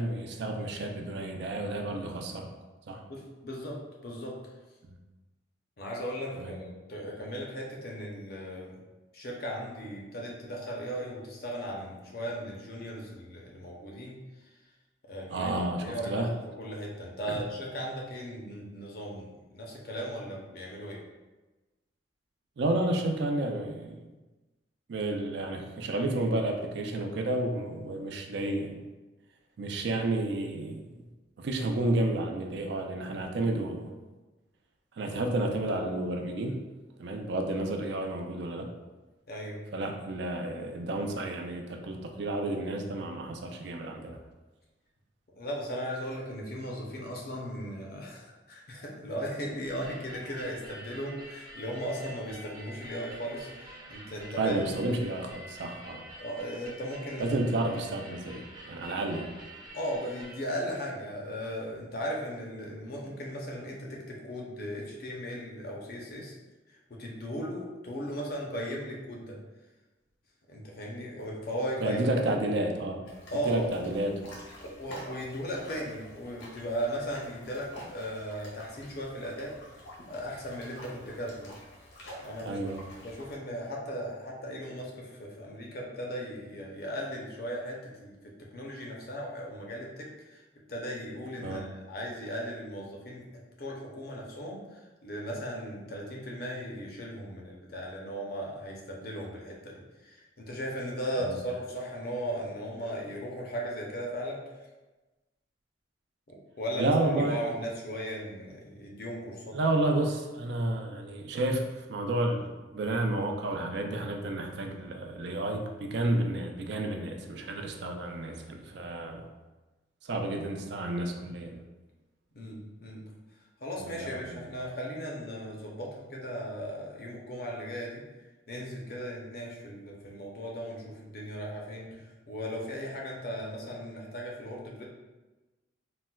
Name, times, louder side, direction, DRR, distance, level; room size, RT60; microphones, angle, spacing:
voice 1, 0.0-2.5 2.9-3.0 4.8-5.0 6.3-6.6 15.3-16.3 17.3-17.4 22.6-24.0 24.9-28.7 29.6-31.0 31.4-33.9 34.9-36.6 37.0-38.7 39.7-44.2 54.4-56.0 57.2-59.3 71.8-73.0 73.3-74.3 82.4-82.8 91.4-91.6 101.2-101.4 106.8-107.5 109.5-119.3 120.0-121.6 123.8-124.5, right 2 dB, 65° right, 3 dB, 0.4 m, -31 dB
voice 2, 3.1-3.8 4.0-4.3 5.8-8.8 9.1-14.2 15.0-16.3 16.6-21.0 39.3-39.9 45.4-54.9 56.2-57.4 59.7-66.3 66.7-69.4 70.5-72.2 73.3-73.8 74.8-79.6 80.1-81.5 82.2-82.6 83.0-90.4 90.7-104.4 106.3-109.6 122.3-123.0 123.6-128.0 128.5-134.9, equal, 50° left, -2 dB, 0.6 m, -37 dB
sound 1, 49.6-60.4, right 1 dB, 20° right, 0.6 m, -48 dB
sound 2, 73.0-83.4, equal, 75° left, 0.9 m, -48 dB
4.0 x 2.1 x 2.2 m, 1.1 s
head